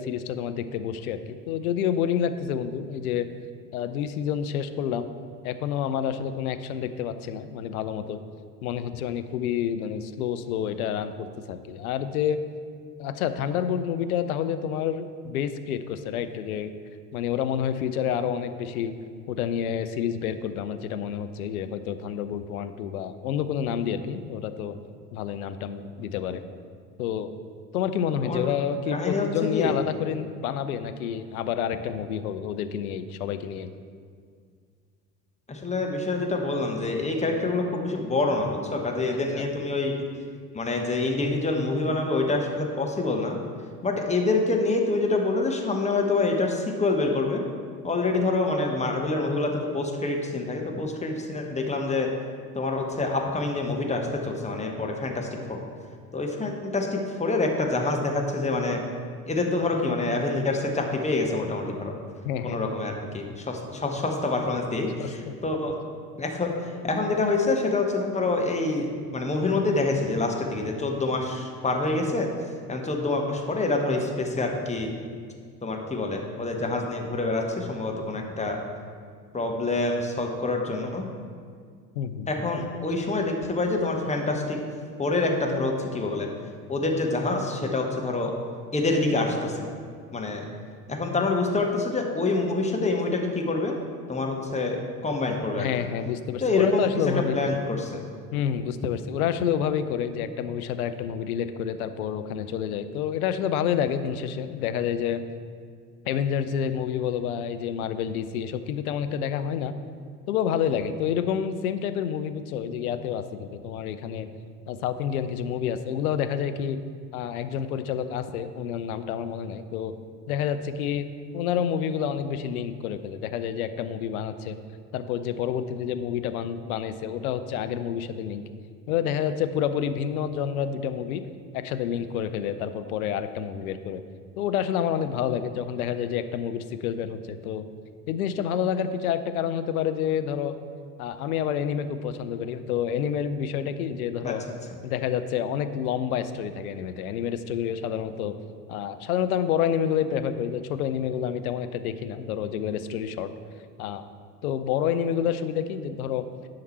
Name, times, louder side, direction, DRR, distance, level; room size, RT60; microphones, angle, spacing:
voice 1, 0.0-3.3 3.7-5.1 5.4-8.2 8.6-12.4 13.0-16.7 17.1-18.9 19.3-24.8 25.1-26.4 27.0-27.3 27.7-33.7 39.3-39.4 62.2-62.7 65.0-65.4 81.9-82.5 95.6-97.6 98.3-105.2 106.1-109.7 110.3-114.3 114.7-116.8 117.1-120.0 120.3-121.1 121.3-124.6 124.9-128.4 128.9-131.2 131.5-134.0 134.4-137.7 138.1-140.6 141.0-144.4 144.8-148.4 148.7-153.3 153.8-154.1 154.4-156.3, left 8 dB, 60° left, 10 dB, 0.6 m, -28 dB
voice 2, 28.9-29.7 35.5-39.9 40.5-43.4 43.8-47.4 47.8-52.1 52.5-55.6 56.1-58.8 59.3-61.9 62.4-65.7 66.2-66.5 66.8-72.3 72.7-74.9 75.6-78.6 79.3-81.1 82.3-84.6 85.0-86.3 86.7-88.3 88.7-89.7 90.1-90.5 90.9-93.8 94.1-94.8 95.0-95.7 96.4-96.9 97.3-98.0 144.2-144.3, left 3 dB, 15° left, 2 dB, 1.0 m, -26 dB
10.5 x 5.8 x 4.3 m, 2.1 s
figure-of-eight pair, 65°, 49 cm